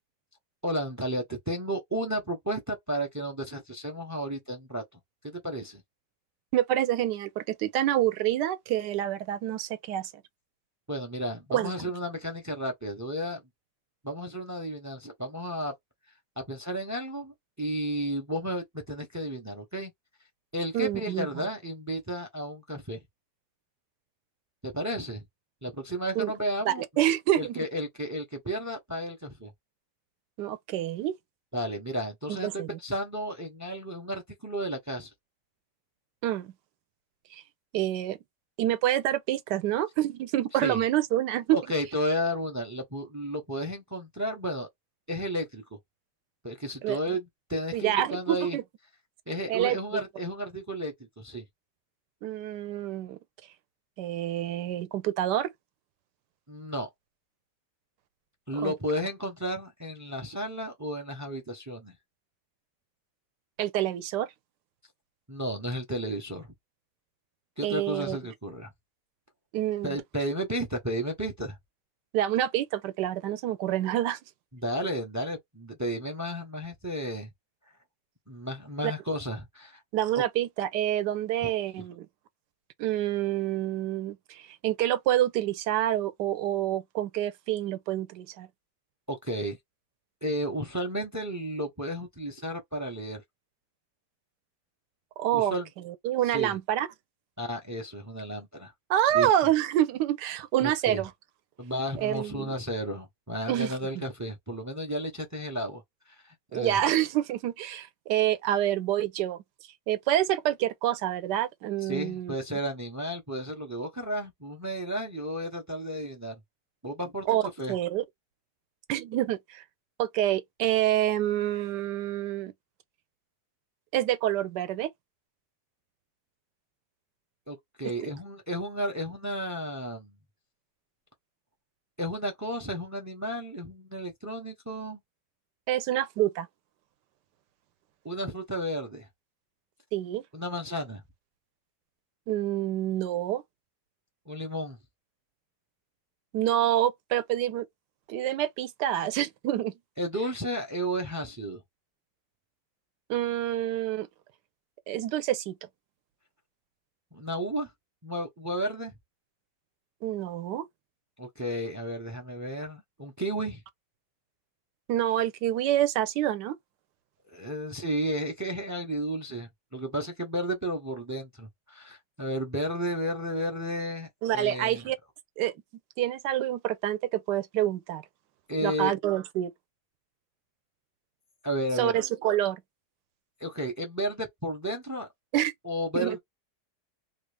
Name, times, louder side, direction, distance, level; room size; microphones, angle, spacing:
voice 1, 0.6-4.8 5.2-5.8 10.9-13.4 14.0-15.7 16.5-19.9 20.5-23.0 24.6-25.2 25.6-26.8 27.4-29.5 31.5-35.1 40.6-40.8 41.5-44.7 45.1-45.6 46.4-48.6 49.3-51.4 56.5-56.9 58.5-61.9 65.3-66.5 67.6-68.7 69.8-71.6 74.5-77.3 78.3-79.8 89.1-89.6 90.2-93.2 95.3-95.7 96.3-96.6 97.4-98.7 99.1-99.3 100.6-101.0 101.6-105.8 106.1-106.7 111.9-116.4 116.8-117.7 127.5-130.1 132.0-135.0 138.0-139.1 140.3-141.0 144.3-144.8 150.0-151.6 157.1-157.7 158.0-158.9 161.2-163.6 167.3-174.8 178.5-178.9 181.4-182.0 183.4-185.1 185.6-186.2, equal, 30° right, 0.3 m, -33 dB
voice 2, 6.5-10.1 11.5-11.7 20.7-21.4 26.2-26.3 26.7-27.6 30.4-31.2 32.3-32.7 36.2-36.5 37.3-37.4 37.7-38.2 38.6-41.6 46.8-47.0 47.7-48.6 49.5-50.0 52.2-53.2 54.0-55.5 58.5-58.7 63.6-64.3 67.6-68.2 69.5-70.0 72.1-74.2 79.9-82.1 82.8-88.5 95.2-95.5 95.9-96.9 98.9-101.1 102.0-102.5 103.5-104.0 106.5-109.4 109.9-112.6 117.3-117.4 117.7-118.0 118.9-119.6 120.0-122.5 123.9-124.9 135.7-136.5 139.9-140.2 142.3-143.4 146.3-147.6 148.1-149.7 153.1-154.1 154.9-155.6 160.0-160.7 164.9-166.6 174.2-175.0 175.4-175.5 176.0-178.0 178.6-179.5 181.8-182.6 185.3-185.5 185.9-186.2, right 12 dB, 85° right, 1.2 m, -27 dB
3.0 x 2.5 x 3.2 m
omnidirectional pair, 1.8 m